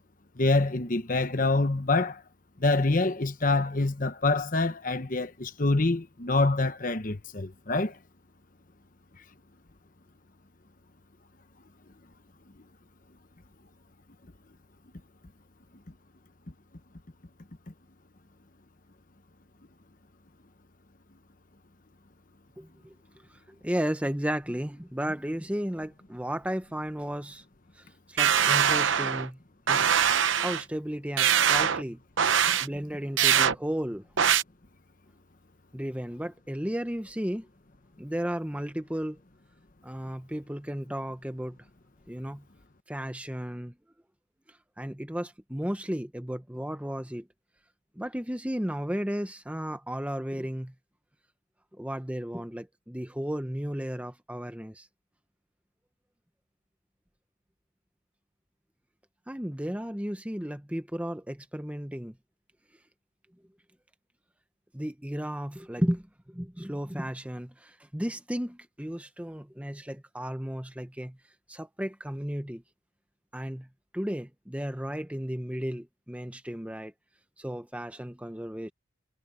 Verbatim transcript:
there in the background, but the real star is the person and their story, not the trend itself, right? Yes, exactly. But you see, like what I find was it's like interesting is how stability has quietly blended into the whole driven. But earlier, you see, there are multiple uh, people can talk about, you know, fashion, and it was mostly about what was it. But if you see nowadays, uh, all are wearing what they want, like the whole new layer of awareness. And there are, you see, like people are experimenting the era of like slow fashion. This thing used to nest like almost like a separate community, and today they are right in the middle mainstream, right? So fashion conservation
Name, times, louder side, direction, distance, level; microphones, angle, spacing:
voice 1, 0.4-2.2 2.6-8.0, left 2 dB, 40° left, 1.1 m, -26 dB
voice 2, 22.6-22.9 23.3-27.4 27.7-29.4 29.7-29.9 30.3-32.0 32.4-34.0 35.7-37.5 38.0-39.2 39.8-41.6 42.1-42.4 42.9-43.7 44.8-47.3 48.0-50.7 51.7-54.9 59.3-62.1 64.7-71.2 71.5-72.6 73.3-73.7 73.9-76.9 77.4-78.7, equal, 5° right, 1.0 m, -34 dB
sound 1, 28.2-29.3 29.7-30.6 31.2-31.8 32.2-32.7 33.2-33.6 34.2-34.4, right 8 dB, 65° right, 0.8 m, -23 dB
head